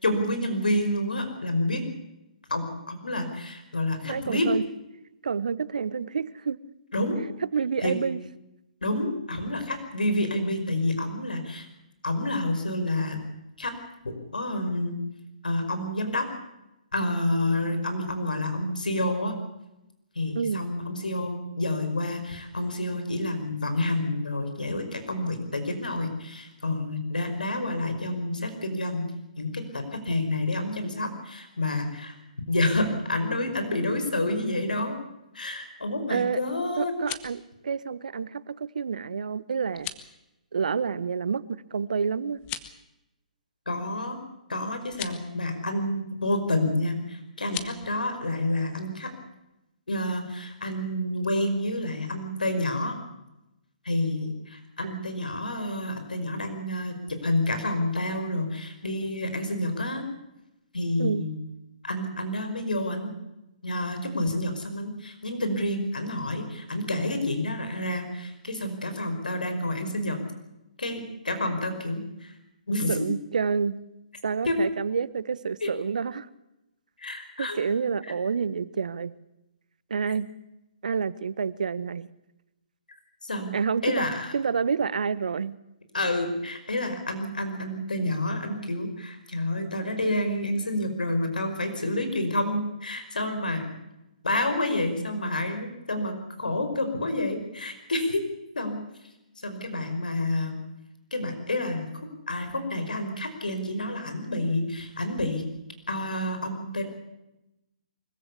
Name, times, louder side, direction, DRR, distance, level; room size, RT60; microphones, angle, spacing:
voice 1, 0.0-1.8 2.5-4.5 6.9-7.2 7.8-7.9 8.8-11.7 12.0-13.2 13.6-13.7 14.1-14.9 15.4-16.3 16.9-19.4 20.2-29.1 29.4-32.1 32.5-35.0 35.3-36.9 43.7-44.2 44.5-49.1 49.9-53.0 53.8-60.1 60.7-61.3 61.8-63.2 63.6-70.2 70.8-72.3 72.7-73.1 74.5-74.6 75.6-75.7 77.0-77.6 83.2-83.5 83.8-84.3 85.9-93.7 94.2-98.2 98.5-98.8 99.4-100.6 101.1-101.9 102.3-105.4 105.9-106.8, left 1 dB, 80° left, 7 dB, 5.2 m, -29 dB
voice 2, 4.0-4.6 5.2-6.6 7.5-8.2 20.3-20.6 36.1-36.4 36.8-39.9 40.5-42.4 54.8-55.1 61.0-61.3 72.9-73.8 74.2-76.3 77.4-79.1 79.9-80.3 80.8-82.1 83.5-84.1 84.3-85.6, right 6 dB, 65° right, 17 dB, 1.3 m, -28 dB
sound 1, 36.8-37.4 39.7-40.1 42.3-42.8 44.8-45.2 47.4-47.7, left 12 dB, 25° left, 1.7 m, -37 dB
24.5 x 16.0 x 8.4 m, 0.91 s
figure-of-eight pair, 135°, 4 cm